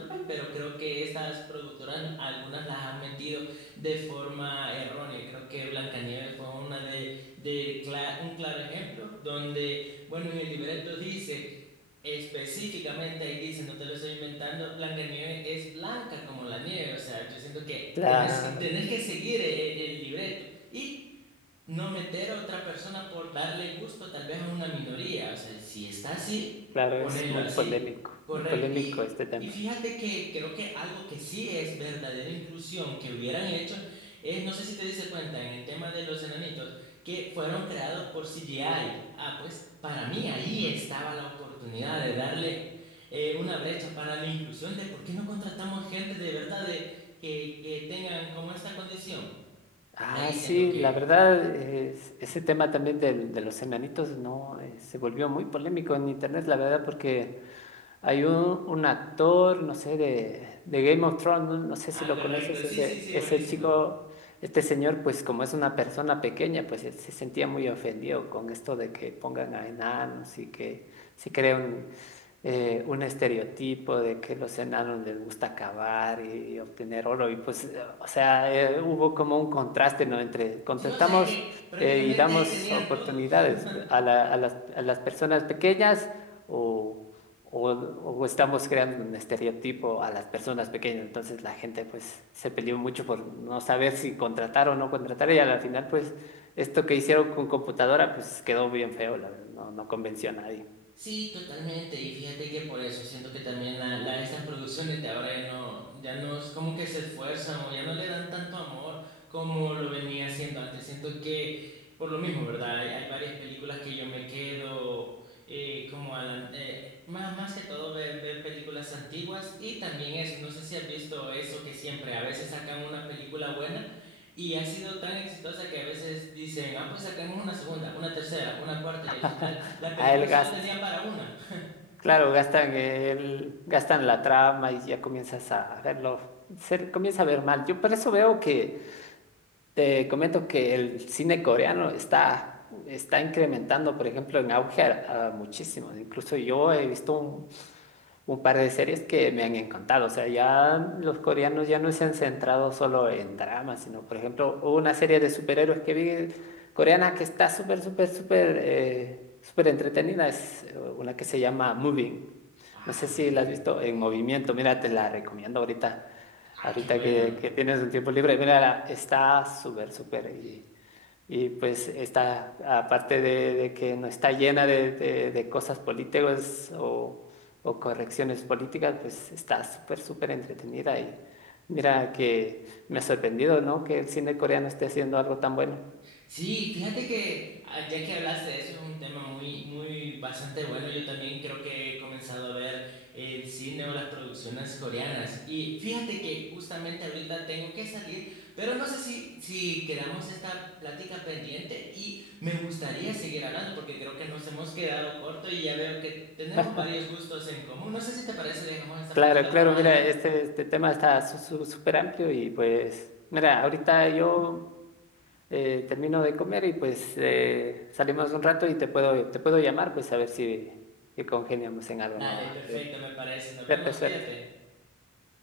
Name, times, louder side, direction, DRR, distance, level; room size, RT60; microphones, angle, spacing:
voice 1, 0.0-11.6 12.0-20.9 21.7-26.5 27.0-27.7 28.3-29.0 29.4-38.9 39.2-39.6 39.8-49.3 50.1-50.9 61.9-63.6 80.8-81.4 81.7-83.4 83.6-83.7 101.0-116.8 117.1-131.6 162.7-163.5 166.5-167.3 170.4-170.5 186.0-209.2 209.5-210.0 222.1-224.4, right 1 dB, 30° right, -3 dB, 1.2 m, -35 dB
voice 2, 18.0-18.6 26.8-27.9 28.3-29.5 50.0-62.4 62.8-63.9 64.5-70.8 71.2-72.1 72.4-81.3 81.8-82.4 82.7-82.8 83.1-86.0 86.5-86.9 87.5-96.1 96.6-100.6 129.2-129.7 130.0-130.4 132.0-136.2 136.6-139.1 139.8-142.4 142.7-147.7 148.3-159.1 159.6-162.2 162.9-166.3 166.6-167.3 167.6-170.6 171.3-177.1 177.6-181.1 181.7-182.5 182.9-185.8 206.6-206.8 209.2-213.0 213.3-214.6 215.5-220.7 221.3-222.4 222.7-222.8 224.0-224.1, left 4 dB, 35° left, 13 dB, 0.4 m, -26 dB
7.6 x 3.8 x 6.4 m, 1.1 s
head